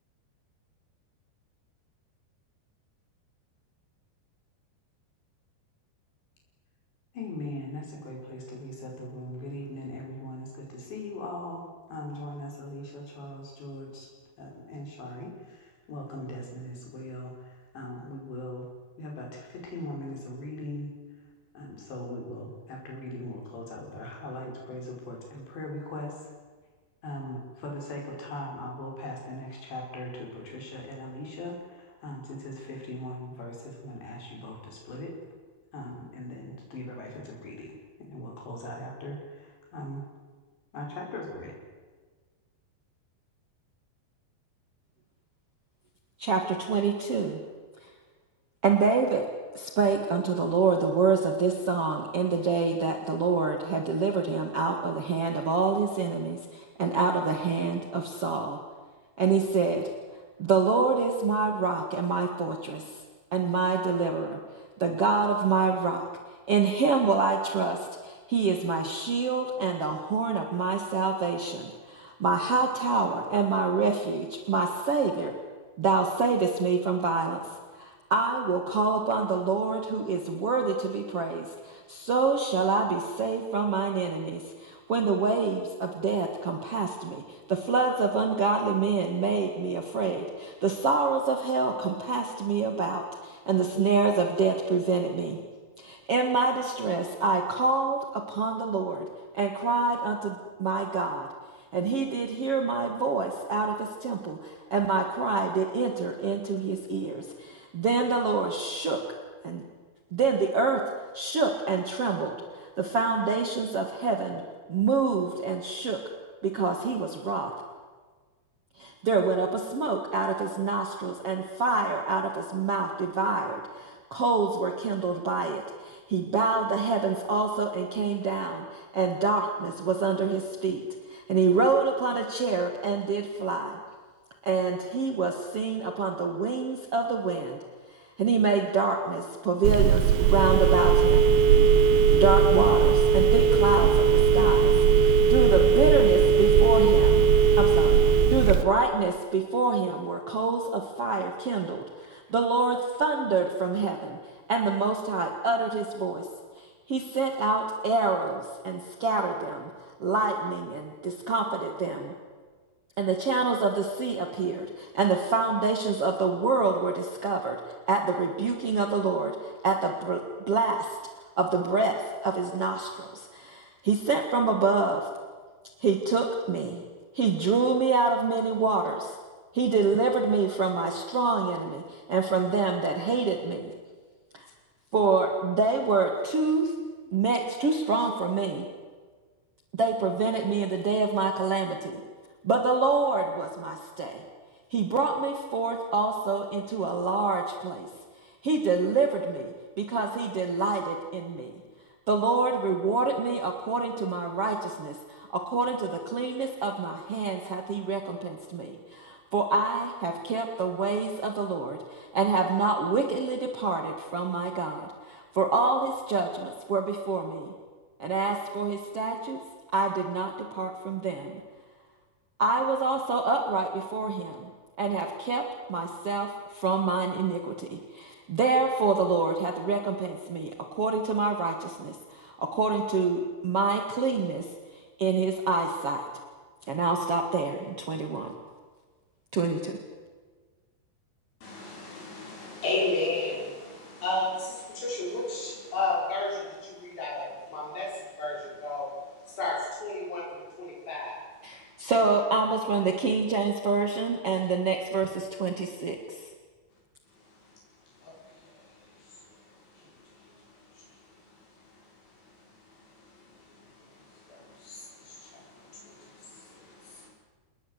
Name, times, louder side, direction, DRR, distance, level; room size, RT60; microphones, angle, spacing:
voice 1, 7.1-14.1 14.4-18.7 19.0-20.9 21.5-26.1 27.0-35.1 35.7-40.0 40.7-41.5, left 1 dB, 90° left, -1 dB, 7.6 m, -39 dB
voice 2, 46.2-47.4 48.6-49.3 49.5-58.6 59.2-59.8 60.4-63.0 63.3-64.4 64.8-66.0 66.5-75.3 75.8-77.4 77.8-95.4 95.8-99.1 99.3-101.3 101.7-109.0 109.4-109.6 110.1-110.8 111.1-114.4 114.7-116.0 116.4-117.5 118.8-130.8 131.1-133.8 134.5-137.6 137.9-141.3 141.9-147.3 147.5-154.2 154.5-156.3 156.6-162.1 163.0-167.6 167.9-170.2 170.5-171.0 171.4-175.0 175.8-176.8 177.1-179.1 179.5-183.7 184.3-184.5 184.9-186.7 187.1-188.7 189.7-192.0 192.4-194.2 194.7-197.9 198.4-201.5 202.1-217.5 218.0-219.4 219.7-221.3 222.4-224.5 224.8-225.4 225.7-226.3 226.5-234.5 235.0-236.0 236.7-238.3 239.3-239.7 251.4-256.3, right 4 dB, 45° right, 3 dB, 2.2 m, -27 dB
Telephone, 139.6-148.6, right 7 dB, 90° right, 3.3 m, -19 dB
voice 3, 241.4-251.2 258.0-261.9 262.4-267.1, left 2 dB, 60° left, -5 dB, 7.8 m, -35 dB
29.0 x 19.0 x 8.2 m, 1.4 s
omnidirectional pair, 4.9 m